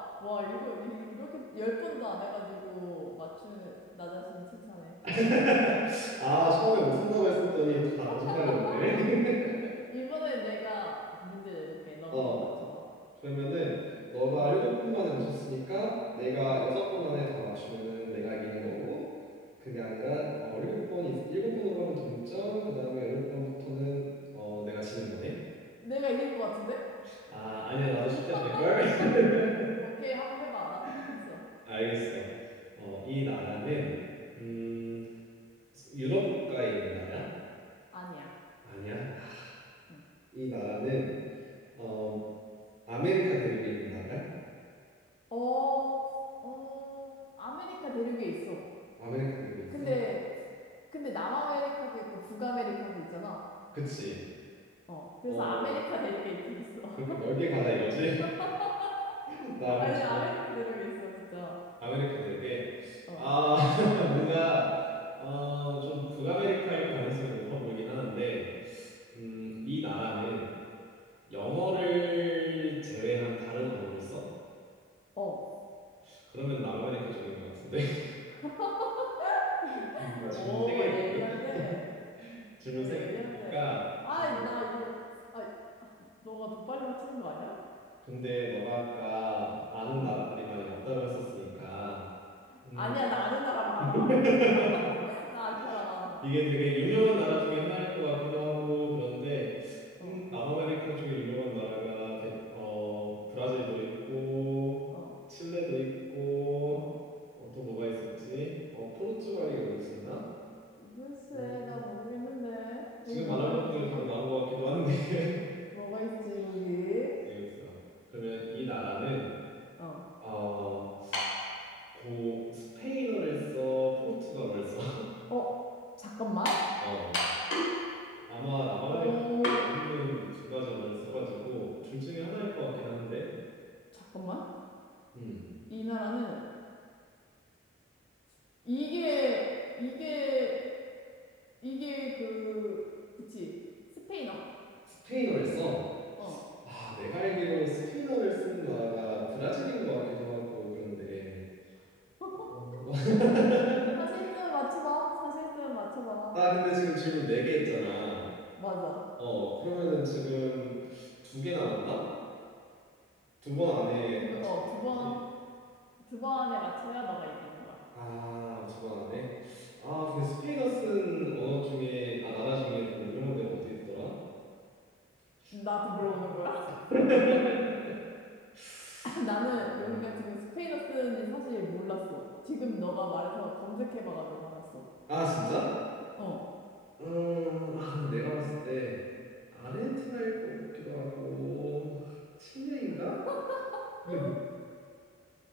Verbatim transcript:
와 이거 이렇게 열 번도 안 해가지고 맞추는 나 자신 칭찬해. 아 처음에 무슨 거 했었더니 다 못하는데. 이번에 내가 문제 내볼게. 너 어. 그러면은 너가 일곱 번 만에 맞췄으니까 내가 여섯 번 만에 다 맞추면은 내가 이기는 거고, 그게 아니라 어, 일곱 번이 일곱 번으로 하면 동점, 그 다음에 일곱 번부터는 어 내가 지는 거네. 내가 이길 것 같은데? 아 아니야 나도 쉽게 될걸. 오케이 한번 해봐. 나 알겠어. 어, 이 나라는 음 유럽 국가에 있는 나라야? 아니야. 아니야? 응. 이 나라는 어 아메리카 대륙에 있는 나라야? 어, 어 아메리카 대륙에 있어. 아메리카 대륙에 있어? 근데 근데 남아메리카도 있고 북아메리카도 있잖아. 그치. 어 그래서 어. 아메리카 대륙에 있어. 그렇게 넓게 가다 이거지? 나 아니 아메리카 대륙에 있어 진짜. 아메리카 대륙에? 어. 아 뭔가 어, 좀 북아메리카일 가능성이 높아 보이긴 하는데 음, 이 나라는 영어를 제외한 다른 언어를 써? 어. 그러면 남아메리카 쪽인 것 같은데? 오 예리한데? 질문 세 개니까 아이 나 이거 아 너가 더 빨리 맞추는 거 아니야? 근데 너가 아까 아는 나라들이만 연달아 썼으니까 음. 아니야 나 아는 나라 나 알잖아. 이게 되게 유명한 나라 중에 하나일 것 같기도 하고 그런데 음, 남아메리카 중에 유명한 나라가 어, 브라질도 있고 어. 칠레도 있고 어, 또 뭐가 있었지? 어, 포르투갈이 어디 있었나? 글쎄 나 모르겠는데 지금 말하는 것들이 다 나온 것 같기도 한데 뭐가 있지 여기? 알겠어. 그러면 이 나라는 어, 어 고, 스페인어를 써? 포르투갈어를 써? 어? 잠깐만 어 아마 남아메리카 있는 두 가지 언어를 써가지고 둘 중에 하나일 것 같긴 한데 잠깐만 음. 이 나라는 이게 이게 이게 그 그치 스페인어 스페인어를 써? 어. 아 내가 알기로 스페인어를 쓰는 나라가 브라질인 것 같기도 하고 그런데 사실 있으면 맞춰봐. 사실 있으면 맞춰봐. 나 근데 지금 질문 네 개 했잖아. 맞아. 어 그러면은 지금 두 개 남았나? 두 번 안에 어 두 번 두 번 안에 맞춰야 너가 이기는 거야. 아 두 번 안에? 아 근데 스페인어 쓴 언어 중에 아 나라 중에 유명한 데가 어디 있더라? 나한테 물어보는 거야? 나는 여기 지금 스페인어 쓰는지 사실 몰랐어. 지금 너가 말해서 검색해봐가지고 알았어. 아 진짜? 어. 음 아, 내가 봤을 때 아르헨티나일 것 같기도 하고 칠레인가?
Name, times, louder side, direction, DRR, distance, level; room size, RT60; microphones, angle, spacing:
voice 1, 0.2-5.0 8.1-8.8 9.8-12.8 16.5-16.6 18.6-18.8 25.8-26.8 28.1-28.6 29.0-29.1 29.8-31.4 37.9-38.3 39.9-40.0 45.3-46.0 46.4-48.6 49.7-50.2 50.9-53.4 54.9-57.2 58.2-59.1 59.8-61.6 63.1-63.3 75.2-75.4 78.3-81.9 82.8-83.7 84.0-84.9 85.3-85.5 86.2-87.5 90.0-90.2 92.5-94.1 94.5-94.6 95.1-96.2 100.0-100.2 104.9-105.2 106.7-107.0 110.8-114.1 115.7-117.2 119.8-120.0 125.3-125.5 126.0-126.6 128.9-129.7 133.9-134.4 135.7-136.4 138.7-139.5 139.8-140.6 141.6-142.8 143.3-143.5 144.1-144.4 146.2-146.4 152.2-152.8 154.0-156.4 158.6-159.0 164.2-165.2 166.1-167.8 175.5-176.6 179.1-184.8 186.2-186.4 193.1-194.3, left 1 dB, 30° left, -2 dB, 0.3 m, -35 dB
voice 2, 5.0-9.5 12.1-12.4 13.2-13.7 14.1-19.0 19.6-24.1 24.3-25.3 27.3-29.7 30.8-31.2 31.7-32.2 32.8-33.9 34.3-35.0 35.9-37.2 38.6-39.5 40.3-41.1 41.7-42.2 42.9-44.2 49.0-49.9 53.7-54.2 55.3-55.8 57.1-58.2 59.3-60.2 61.8-64.7 65.2-70.5 71.3-74.2 76.1-78.1 79.7-81.2 81.5-81.6 82.2-83.1 83.5-83.8 84.3-84.5 88.1-92.0 92.6-92.9 93.8-94.7 96.2-99.7 100.0-104.8 105.3-106.8 107.4-110.2 111.3-111.7 113.1-115.5 117.3-117.7 118.1-119.3 120.2-121.2 121.9-125.0 126.8-127.2 128.3-129.1 129.7-133.2 135.1-135.4 145.0-145.8 146.6-151.4 152.5-154.0 156.3-158.2 159.2-162.0 163.4-164.2 165.0-165.1 167.9-174.1 175.4-175.5 176.1-176.2 176.9-177.9 178.5-179.1 179.8-180.0 185.1-185.7 187.0-189.0 189.5-192.0 192.4-193.1 194.0-194.3, equal, 35° right, -7 dB, 1.0 m, -32 dB
sound 1, 121.1-121.4 122.3-122.4 126.4-126.7 127.1-127.8 128.1-128.2 129.4-129.6, left 1 dB, 85° left, 0.9 m, -30 dB
4.9 x 4.4 x 2.2 m, 2.1 s
head